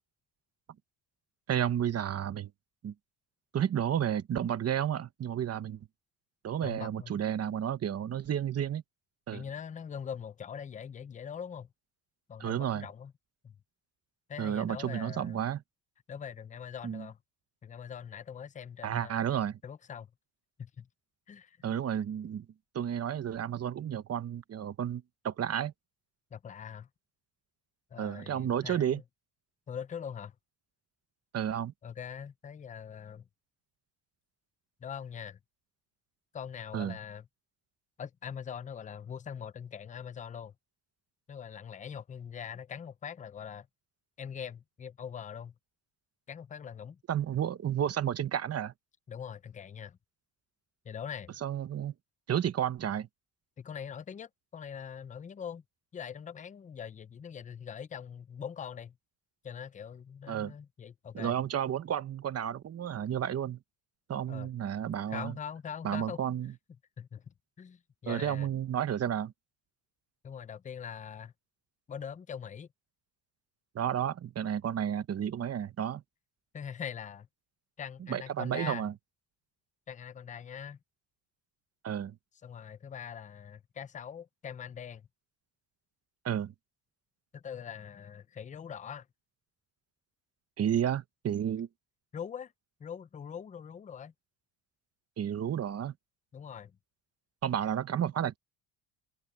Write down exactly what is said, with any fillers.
Ê ông, bây giờ mình tôi thích đố về động vật ghê không ạ? Nhưng mà bây giờ mình đố Động về vật một chủ đề nào mà nó kiểu nó riêng riêng ấy. kiểu Ừ, như nó nó gom gom một chỗ để dễ dễ dễ đố đúng không? Còn ừ, động đúng vật rồi. rộng á. Ừ. Thế bây Ừ, giờ động vật đố chung thì nó về rộng quá. đố về rừng Ừ. Amazon được không? Rừng Amazon nãy tôi mới xem trên À, à, đúng rồi. uh, Facebook xong. Ừ, đúng rồi. Tôi nghe nói giờ Amazon cũng nhiều con kiểu con độc lạ ấy. Độc lạ hả? Ừ, thế ông Rồi đố trước thế đi. tôi đố trước luôn hả? Ừ, ông. Ok, thế giờ uh, đố ông nha. Con nào gọi Ừ. là ở Amazon nó gọi là vua săn mồi trên cạn ở Amazon luôn. Nó gọi là lặng lẽ như một ninja, nó cắn một phát là gọi là end game, game over luôn. Cắn một phát là ngủm. Săn vua, vua săn mồi trên cạn hả? Đúng rồi, trên cạn nha. Giờ đố này, Sao thiếu gì con trời? thì con này nổi tiếng nhất, con này là nổi tiếng nhất luôn. Với lại trong đáp án giờ giờ chỉ nếu vậy thì gợi ý trong bốn con đi cho nó kiểu nó, Ừ, nó vậy ok. rồi ông cho bốn con con nào nó cũng hả, như vậy luôn. Sao Ờ, ông hả, bảo không không không bảo một không. con. Giờ Ừ, thế nè, ông nói thử xem nào. đúng rồi, đầu tiên là bó đốm châu Mỹ. Đó đó, cái này con này kiểu gì cũng mấy này đó. Thứ hai là trăng Bậy đáp án bẫy không anaconda. à? Trăng anaconda nhá. Ừ. Xong rồi thứ ba là cá sấu caiman đen. Ừ. Thứ tư là khỉ rú đỏ. Khỉ gì á? Khỉ. Rú á, rú rú rú rú rú rồi ấy. Khỉ rú đỏ. Đúng rồi. Ông bảo là nó cắm một phát là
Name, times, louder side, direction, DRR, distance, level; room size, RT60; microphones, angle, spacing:
voice 1, 1.5-2.5 2.8-2.9 3.5-5.8 6.4-8.8 9.3-9.4 12.4-12.9 14.4-15.6 16.8-17.1 18.8-19.6 21.6-22.5 22.7-25.7 28.0-29.0 31.3-31.7 36.7-37.0 47.1-48.7 51.4-51.9 52.3-53.1 60.3-60.5 61.1-63.6 64.1-65.3 65.8-66.5 68.1-69.3 73.7-76.0 78.1-78.9 81.8-82.2 86.2-86.5 90.6-91.7 95.2-95.9 97.4-98.4, right 9 dB, 35° right, 0.9 m, -31 dB
voice 2, 6.6-7.1 9.3-11.7 12.3-13.1 13.4-13.5 14.3-15.4 16.1-17.2 17.6-19.2 19.6-20.1 20.6-20.9 21.3-21.7 26.3-26.9 27.9-29.0 29.7-30.3 31.8-33.3 34.8-35.4 36.3-37.3 38.0-40.5 41.3-43.7 44.2-45.5 46.3-47.0 49.1-50.0 50.9-51.3 53.6-55.6 55.9-59.0 59.4-61.4 64.3-64.5 65.1-66.2 67.0-68.5 70.2-71.3 71.9-72.7 76.5-77.3 77.8-78.8 79.9-80.8 82.4-85.1 87.3-89.1 92.1-92.5 92.8-94.1 96.3-96.7, left 7 dB, 20° left, 0.3 m, -42 dB
open air
cardioid pair, 160°, 45 cm